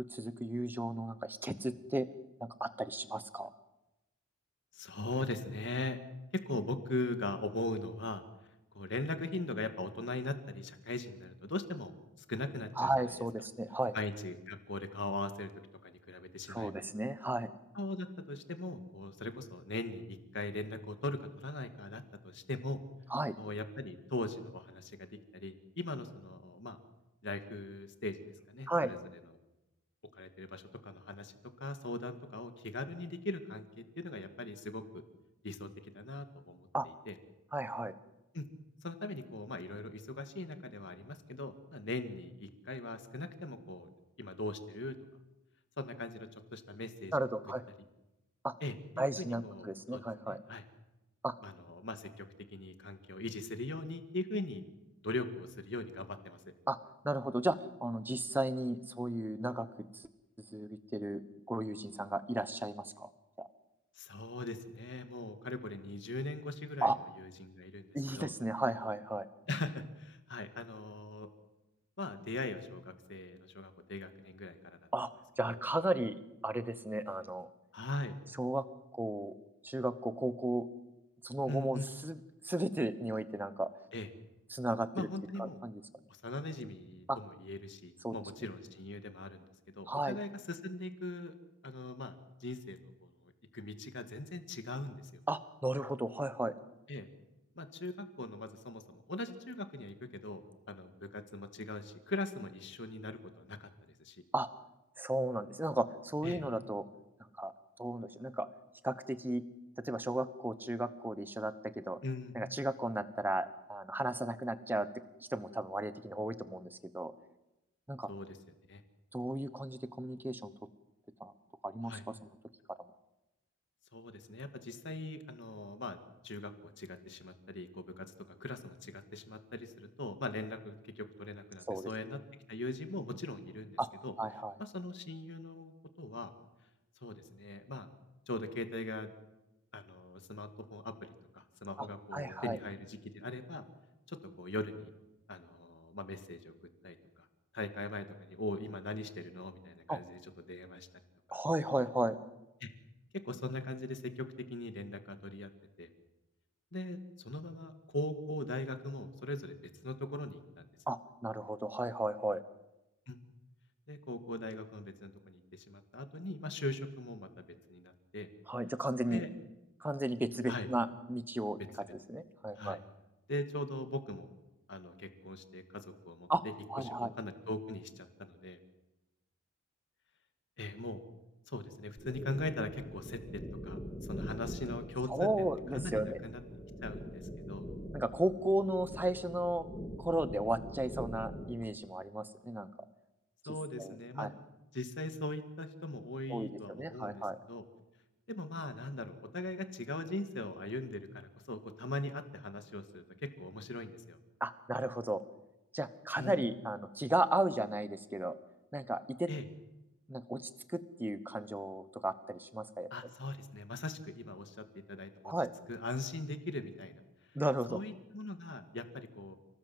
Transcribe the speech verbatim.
続く友情のなんか秘訣ってなんかあったりしますか？そうですね。結構僕が思うのは、こう連絡頻度がやっぱ大人になったり、社会人になるとどうしても少なくなっちゃうじゃはい、ないですか。そうですね。はい。毎日学校で顔を合わせる時とかに比べてしまえば。そうですね。はい。そうだったとしても、こうそれこそ年にいっかい連絡を取るか取らないかだったとしても、はい。こうやっぱり当時のお話ができたり、今のその、まあ、ライフステージですかね、そはい。れぞれの置かれている場所とかの話とか、相談とかを気軽にできる関係っていうのがやっぱりすごく理想的だなと思っあ、ていて、はいはい。うん、そのためにこう、まあ、いろいろ忙しい中ではありますけど、まあ、年にいっかいは少なくてもこう、今どうしてるとか、そんな感じのちょっとしたメッセージをなるほど、はい。送ったり、あ、ええ、いう風に大事なことこう、ですね。そうですね、はいはい。はい。あ、まあの、まあ、積極的に関係を維持するようにっていう風に努力をするように頑張ってます。あ、なるほど。じゃあ、あの、実際にそういう長くつ続いてるご友人さんがいらっしゃいますか？じゃそうですね、もうかれこれにじゅうねん越しぐらあ。いの友人がいるんであ、すけど、いいですね。はいはいはい。はい、あの、まあ、出会いは小学生の小学校低学年ぐらいからだったんであ、じゃあ、すけど、かなりあれですね、あの、はい。小学校、中学校、高校、その後もうんうん。す全てにおいてなんかええ。繋がってま、あるっていうかほんとにも感じですかね？う、幼馴染ともあ、言えるし、ま、もそうですね。ちろん親友でもあるんですけど、おはい。互いが進んでいく、あの、まあ、人生のこの行く道が全然違うんですよ。あ、なるほど、はいはい。ええ。ま、中学校のまずそもそも、同じ中学には行くけど、あの、部活も違うし、クラスも一緒になることはなかったですし。あ、そうなんですね。なんかそういうのええ。だと、なんか、どうでしょう、なんか比較的、例えば小学校、中学校で一緒だったけど、うん。なんか中学校になったら、あの、話さなくなっちゃうって人も多分割合的に多いと思うんですけど、なんか、そうですよね。どういう感じでコミュニケーション取ってたとかありまはい。すか？その時からも。そうですね。やっぱ実際、あの、まあ、中学校違ってしまったり、こう部活とかクラスも違ってしまったりすると、まあ、連絡結局取れなくなってそうですね。疎遠になってきた友人ももちろんいるんですけあ、ど、はいはい。まあ、その親友のことは、そうですね、まあ、ちょうど携帯が、あの、スマートフォンアプリとか、スマホあ、がこう手にはいはい。入る時期であれば、ちょっとこう夜に、あの、まあ、メッセージを送ったりとか、大会前とかに、おう、今何してるのみたいな感じであ、ちょっと電話したりとか、はいはいはい。え、結構そんな感じで積極的に連絡は取り合ってて、で、そのまま高校、大学もそれぞれ別のところに行ったんです。あ、なるほど。はいはいはい。うん。で、高校、大学も別のところに行ってしまった後に、まあ、就職もまた別になって、はい、じゃ、完全にで、完全に別々はい、な道をって別々。感じですね。はいはい。はい。で、ちょうど僕も、あの、結婚して家族を持っあ、て引っ越しもはいはい。かなり遠くにしちゃったので、ええ、もう、そうですね、普通に考えたら結構接点とか、その話の共通点ってそうかなりですよね。なくなってきちゃうんですけど、なんか高校の最初の頃で終わっちゃいそうなイメージもありますよね、なんか、実際。そうですね、まあ、はい。実際そういった人も多いと多いですよね。は思うんですはいはい。けど、でも、まあ、なんだろう、お互いが違う人生を歩んでるからこそ、こう、たまに会って話をすると結構面白いんですよ。あ、なるほど。じゃ、かうん。なりあの、気が合うじゃないですけど、なんかいてええ。なんか落ち着くっていう感情とかあったりしますか？やっあ、ぱり。そうですね。まさしく今おっしゃっていただいた落はい。ち着く、安心できるみたいな、なるほど。そういったものがやっぱりこう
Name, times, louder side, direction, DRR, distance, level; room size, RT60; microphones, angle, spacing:
voice 1, 0.0-2.1 2.4-3.5 12.8-14.0 16.5-17.5 23.1-23.3 28.7-28.9 36.7-36.9 37.5-37.9 47.1-47.6 48.4-48.5 49.0-50.4 51.2-51.3 56.7-56.8 57.0-57.5 57.8-59.7 59.9-60.1 60.5-61.2 61.5-63.1 63.4-63.5 66.8-67.0 67.9-69.3 74.9-75.1 75.4-76.2 76.4-77.5 78.4-78.6 78.9-79.3 79.6-80.7 81.2-82.2 82.4-83.7 84.5-85.1 85.4-85.8 87.1-87.2 88.0-88.2 89.9-90.2 95.3-96.5 104.3-104.5 105.0-106.8 107.4-107.5 107.8-108.5 108.8-109.4 109.8-112.0 112.3-114.9 115.2-117.1 117.9-118.1 119.1-120.5 121.2-121.3 121.6-122.1 131.7-131.9 133.8-133.9 134.2-134.5 141.8-141.9 142.1-142.6 149.9-150.0 151.3-152.2 160.9-162.4 168.5-169.2 169.8-171.6 171.9-172.8 176.3-176.4 176.7-177.1 185.1-186.2 187.9-189.6 190.0-192.7 193.4-194.3 196.3-197.4 204.4-205.2 205.7-208.3 208.7-209.3 210.1-212.9 215.2-215.5 217.3-217.8, right 1 dB, 10° right, 12 dB, 1.1 m, -35 dB
voice 2, 4.7-6.0 6.4-8.2 8.7-11.9 12.3-13.2 13.9-15.5 15.8-16.7 17.7-22.8 23.4-25.1 25.3-26.8 27.2-28.2 28.5-29.0 30.2-31.3 31.6-35.0 35.4-36.7 37.1-37.2 38.3-38.5 38.8-43.9 44.2-45.0 45.8-47.1 48.6-50.6 51.4-52.3 52.5-54.6 55.0-56.4 64.0-66.9 67.2-68.3 69.5-71.3 72.0-74.8 75.5-75.6 77.7-78.1 81.5-81.9 83.9-84.1 84.9-85.6 86.2-89.4 89.8-91.3 91.6-93.1 93.5-95.2 96.9-97.1 97.6-104.2 106.2-106.4 112.0-112.3 118.1-118.4 118.7-118.8 121.9-122.0 123.9-126.0 126.2-128.1 128.4-132.2 132.5-134.1 134.6-136.3 137.0-137.9 138.3-139.1 139.7-141.1 141.3-143.6 144.1-144.9 145.3-146.5 146.8-147.3 147.5-150.2 150.5-150.9 151.3-151.4 152.6-152.7 153.2-155.5 155.8-155.9 156.7-157.0 157.2-159.5 159.8-160.7 163.1-163.2 163.9-168.3 169.1-169.3 170.5-170.7 172.6-172.8 173.3-174.3 174.7-176.3 176.9-178.6 180.6-181.0 181.5-183.8 184.1-185.3 185.7-186.4 186.8-187.2 187.5-187.7 193.5-194.3 194.7-197.6 198.3-204.2 206.2-206.4 209.3-209.4 212.9-214.6 214.9-215.3 215.7-217.0 217.7-219.4, left 2 dB, 55° left, 8 dB, 2.2 m, -40 dB
sound 1, 182.0-191.6, equal, 15° left, 2.1 m, -44 dB
29.5 x 19.0 x 7.9 m, 0.96 s
head